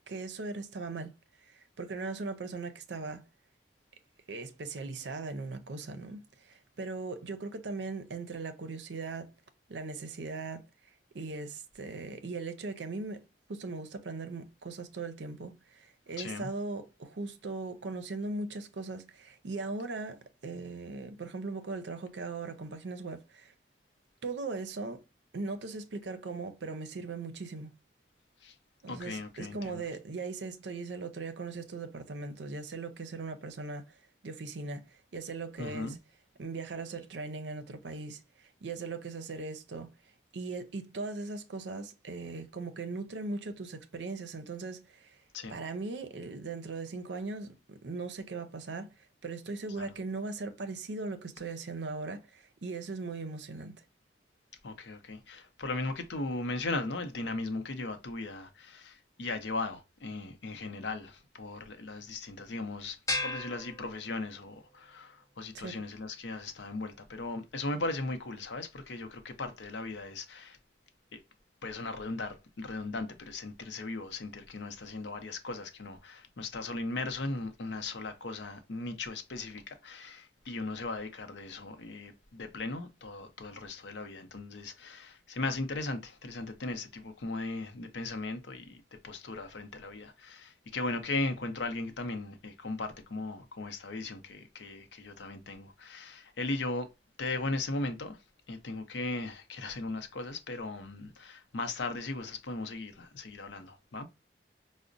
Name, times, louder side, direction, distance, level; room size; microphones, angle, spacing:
voice 1, 0.1-1.1 1.5-3.2 4.3-9.3 9.7-10.6 11.1-23.5 24.2-25.0 25.3-27.7 28.8-34.0 34.2-36.0 36.4-39.9 40.3-45.2 45.5-53.8 65.5-65.8, right 3 dB, 80° right, 0.6 m, -39 dB
voice 2, 16.2-16.5 28.4-28.6 28.9-29.8 35.6-36.0 45.3-45.6 49.8-49.9 54.6-70.6 71.1-71.2 71.6-96.9 97.2-98.2 98.5-104.1, left 2 dB, 85° left, 0.6 m, -37 dB
sound 1, 63.1-64.6, left 2 dB, 20° left, 0.8 m, -36 dB
4.9 x 2.1 x 2.5 m
head